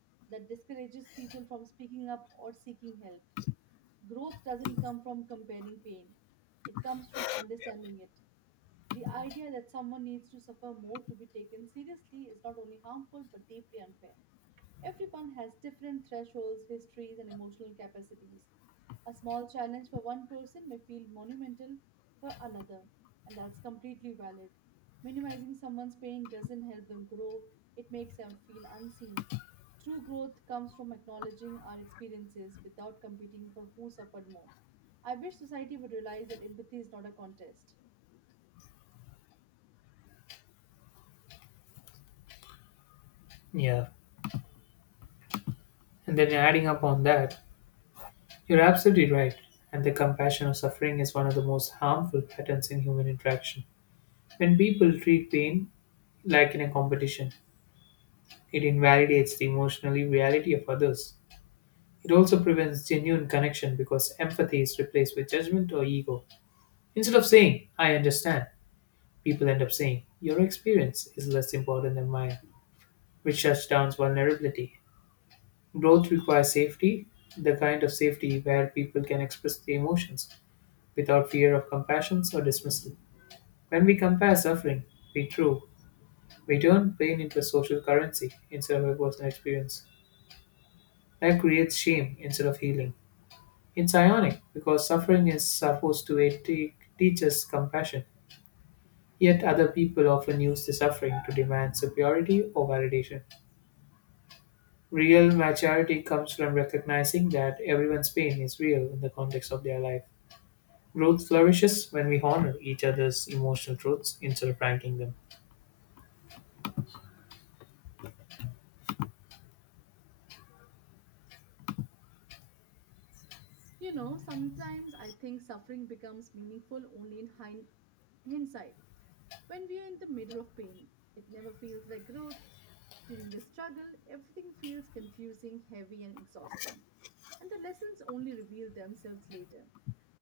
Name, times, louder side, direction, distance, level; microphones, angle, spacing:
voice 1, 0.3-3.2 4.0-6.1 6.7-8.1 8.9-14.2 14.8-18.4 19.1-21.8 22.2-22.9 23.3-24.5 25.0-29.3 29.8-34.5 35.0-37.6 123.8-127.7 128.2-128.8 129.5-130.9 131.2-132.5 133.1-136.8 137.4-139.7, right 6 dB, 60° right, 4.3 m, -44 dB
voice 2, 43.5-43.9 44.2-44.4 45.3-45.6 46.1-47.4 48.0-48.1 48.5-49.4 49.7-53.6 54.4-55.7 56.2-57.4 58.5-61.1 62.0-66.2 67.0-68.5 69.3-72.4 73.3-74.7 75.7-77.0 77.3-80.3 81.0-83.0 83.7-84.8 85.2-85.6 86.5-89.8 91.2-92.9 93.8-96.7 97.0-98.0 99.2-103.2 104.9-110.0 111.0-115.1 116.3-117.0 118.0-118.1 118.4-118.5 119.0-119.1 121.7-121.9 136.5-136.7 137.3-137.4, left 19 dB, 90° left, 2.1 m, -26 dB
omnidirectional pair, 3.4 m